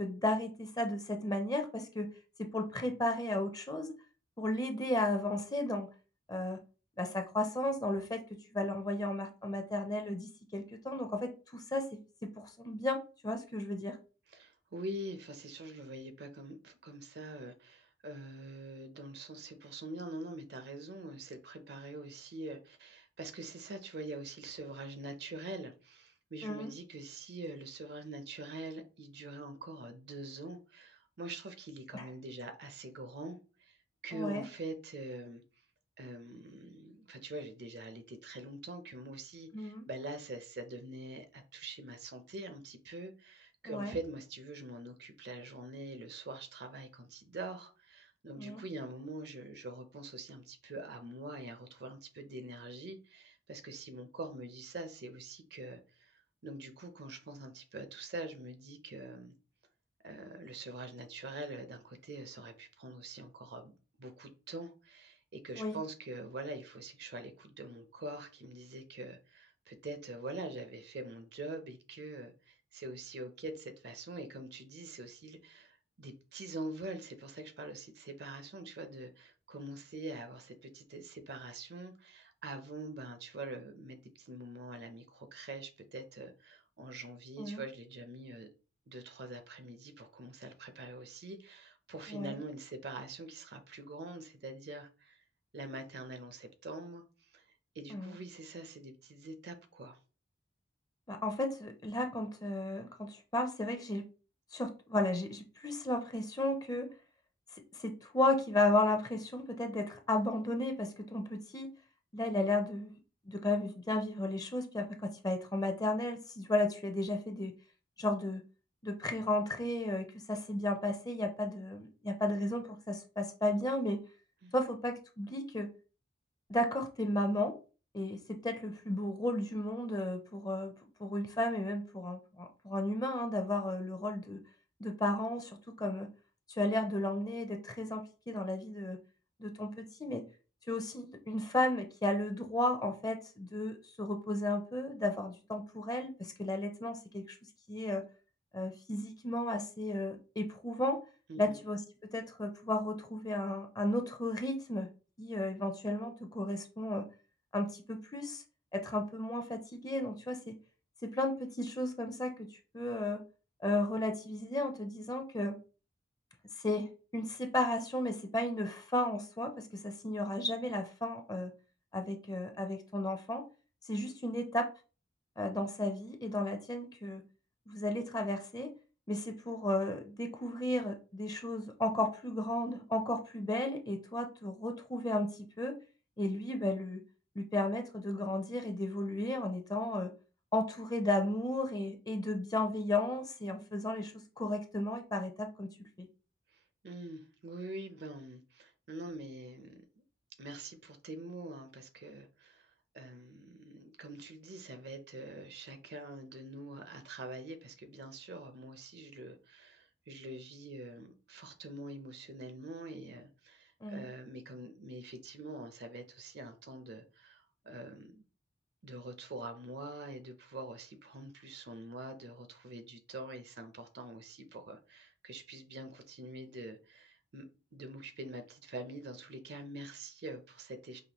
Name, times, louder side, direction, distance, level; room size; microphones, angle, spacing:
voice 1, 0.0-2.1 2.4-3.9 4.4-5.9 6.3-6.6 7.0-8.2 8.5-11.9 12.4-14.0 26.4-26.7 31.9-32.0 34.1-34.5 39.5-39.8 43.7-43.9 48.4-48.6 65.6-65.8 87.4-87.6 92.1-92.3 97.9-98.2 101.1-104.0 104.5-106.9 107.8-111.7 112.1-113.0 113.3-117.5 118.0-118.4 118.8-124.0 124.5-125.7 126.5-127.6 127.9-130.7 131.0-134.4 134.8-136.1 136.5-139.0 139.4-140.2 140.7-147.4 147.7-148.0 148.5-151.0 151.4-151.8 152.1-154.9 155.2-157.1 157.5-158.4 158.7-160.6 161.0-162.5 162.7-163.2 163.6-165.6 166.6-171.5 171.9-173.4 173.9-174.7 175.4-177.2 177.7-178.7 179.1-185.8 186.2-187.0 187.4-190.1 190.5-195.7 196.0-196.1 213.8-214.1, left 1 dB, 20° left, 0.5 m, -34 dB
voice 2, 14.3-33.8 34.0-35.4 36.0-59.3 60.0-63.7 64.0-88.5 88.9-95.2 95.5-97.0 97.3-97.4 97.7-100.0 124.4-124.5 151.3-151.6 196.5-200.0 200.4-218.2 218.8-227.4 227.7-231.0, right 2 dB, 65° right, 0.6 m, -45 dB
5.0 x 2.2 x 2.9 m
head